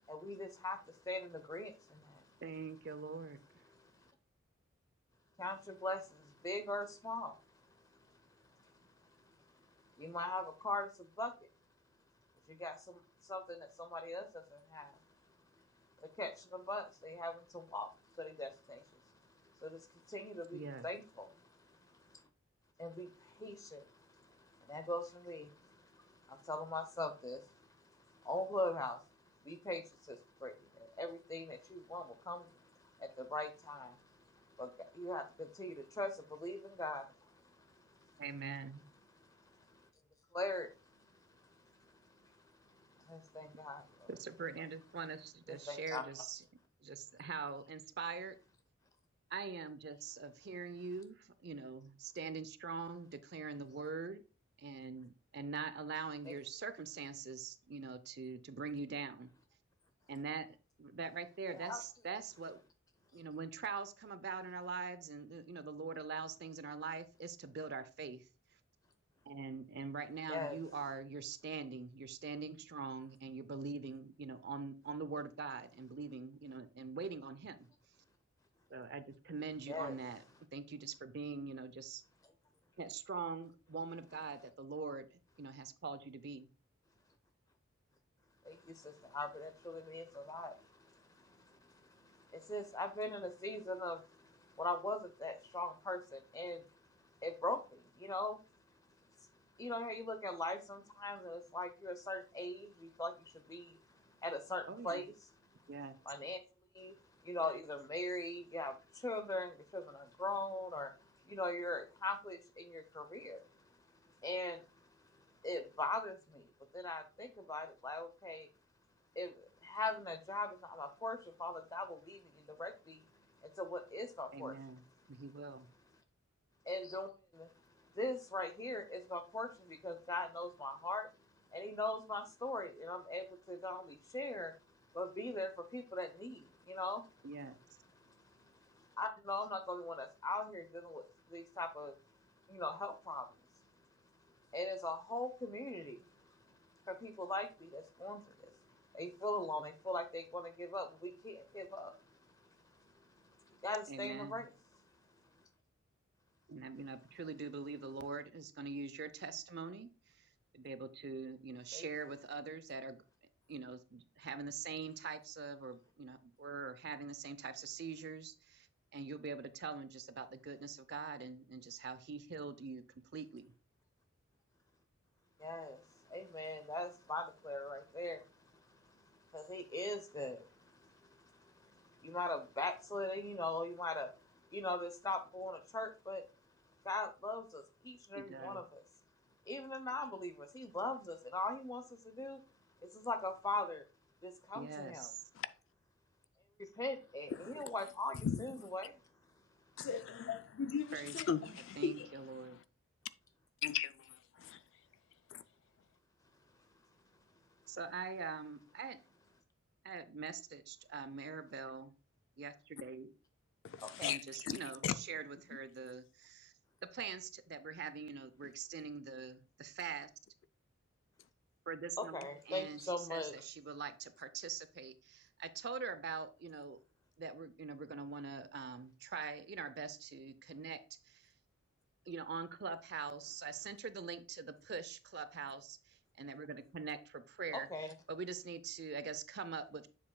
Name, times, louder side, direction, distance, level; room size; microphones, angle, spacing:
voice 1, 0.1-2.3 5.4-7.4 10.0-10.9 11.2-11.3 12.5-15.0 16.0-17.9 18.2-18.8 19.6-21.4 22.1-22.2 22.8-23.9 24.2-27.5 28.2-29.0 29.4-34.0 34.6-37.7 37.9-38.1 39.2-39.3 39.7-39.8 40.3-40.7 42.8-44.1 45.7-46.0 56.3-56.4 61.5-61.8 70.3-70.6 79.7-79.9 88.4-90.7 91.2-96.7 97.2-98.4 99.6-103.8 104.2-105.1 106.1-106.4 106.7-107.0 107.2-110.9 111.3-113.4 114.2-114.6 115.4-116.5 116.7-118.5 119.2-123.1 123.6-124.6 126.7-127.5 127.9-131.1 131.5-134.5 134.9-137.3 138.0-141.0 141.3-141.9 142.5-143.3 144.5-146.2 146.5-146.6 146.9-148.5 148.9-152.0 153.5-154.5 161.7-161.9 175.4-175.8 176.1-178.3 178.9-179.0 179.3-180.5 180.8-180.9 181.3-184.1 184.5-186.3 186.8-188.8 189.5-192.4 192.9-193.8 194.2-195.1 196.6-198.9 213.8-214.1 222.0-223.3 237.5-237.9, left 2 dB, 15° left, 0.7 m, -41 dB
voice 2, 2.4-3.4 20.5-20.9 38.2-38.8 44.1-46.4 46.8-48.4 49.3-54.2 54.6-59.3 60.1-60.5 60.8-62.6 63.1-68.2 69.3-77.7 78.7-80.2 80.5-82.0 82.8-86.5 104.6-105.0 105.7-106.0 124.3-125.7 137.2-137.6 153.9-154.5 156.5-159.9 160.5-163.0 163.5-168.7 168.9-172.8 173.1-173.5 188.1-188.6 194.5-195.2 200.9-202.6 207.7-209.0 209.8-211.9 212.4-213.1 214.0-216.5 216.8-220.1 221.7-226.8 227.2-230.8 231.1-231.3 232.1-237.7 238.1-239.9, right 5 dB, 55° right, 0.6 m, -44 dB
voice 3, 197.3-197.6 198.2-198.5 199.8-202.1 202.5-202.6 203.6-204.6 205.3-205.4 213.6-214.9, left 7 dB, 65° left, 0.3 m, -38 dB
7.4 x 7.1 x 2.2 m
head